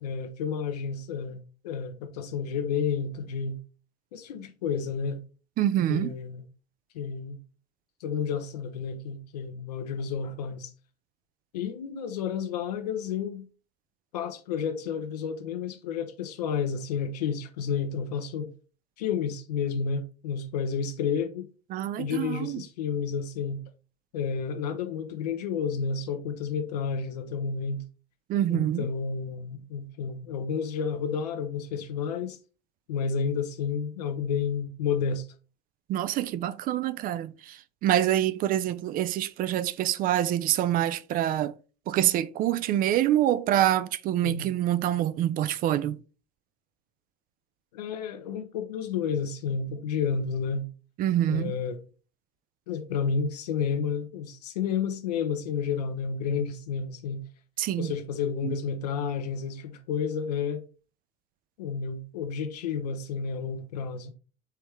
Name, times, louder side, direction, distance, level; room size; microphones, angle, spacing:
voice 1, 0.0-3.6 4.1-5.2 5.9-6.4 6.9-7.4 8.0-10.7 11.5-13.5 14.1-18.5 19.0-21.5 22.0-23.6 24.1-27.8 28.5-32.4 32.9-35.3 44.2-44.5 47.7-50.7 51.3-51.8 52.7-57.2 57.8-60.6 61.6-64.1, left 6 dB, 80° left, 0.6 m, -31 dB
voice 2, 5.6-6.1 21.7-22.6 28.3-28.9 35.9-41.5 41.9-46.0 51.0-51.5 57.6-57.9 58.4-58.6, right 12 dB, 45° right, 0.5 m, -26 dB
4.5 x 3.4 x 3.3 m
hypercardioid pair, 80°, 20 cm